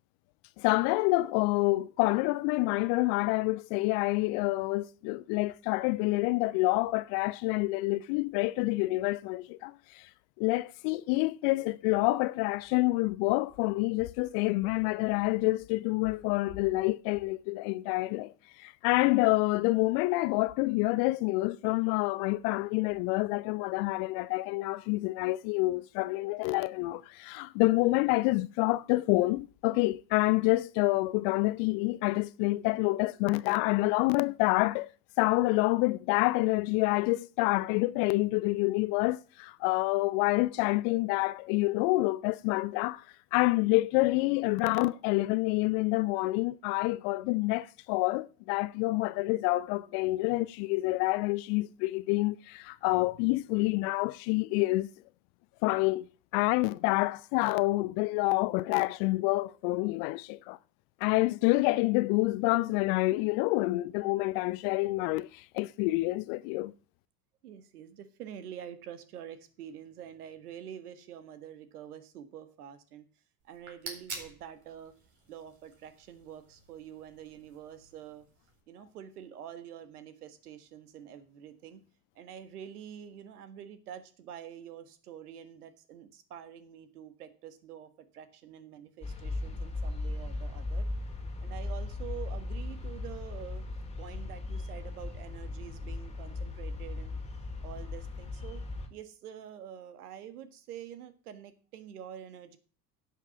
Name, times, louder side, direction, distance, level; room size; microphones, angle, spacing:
voice 1, 0.6-10.1 10.4-18.3 18.6-34.9 35.2-43.0 43.3-54.9 55.6-56.1 56.3-60.6 61.0-66.7, left 21 dB, 45° left, 0.6 m, -27 dB
voice 2, 67.4-73.1 73.4-74.9 75.3-78.3 78.7-81.8 82.1-90.9 91.4-93.6 94.0-97.2 97.6-98.6 98.9-102.6, right 9 dB, 70° right, 1.7 m, -46 dB
sound 1, 73.4-78.6, right 4 dB, 40° right, 4.2 m, -48 dB
sound 2, 89.0-98.9, left 2 dB, 15° left, 2.6 m, -37 dB
11.5 x 7.4 x 6.1 m
figure-of-eight pair, 70°, 48 cm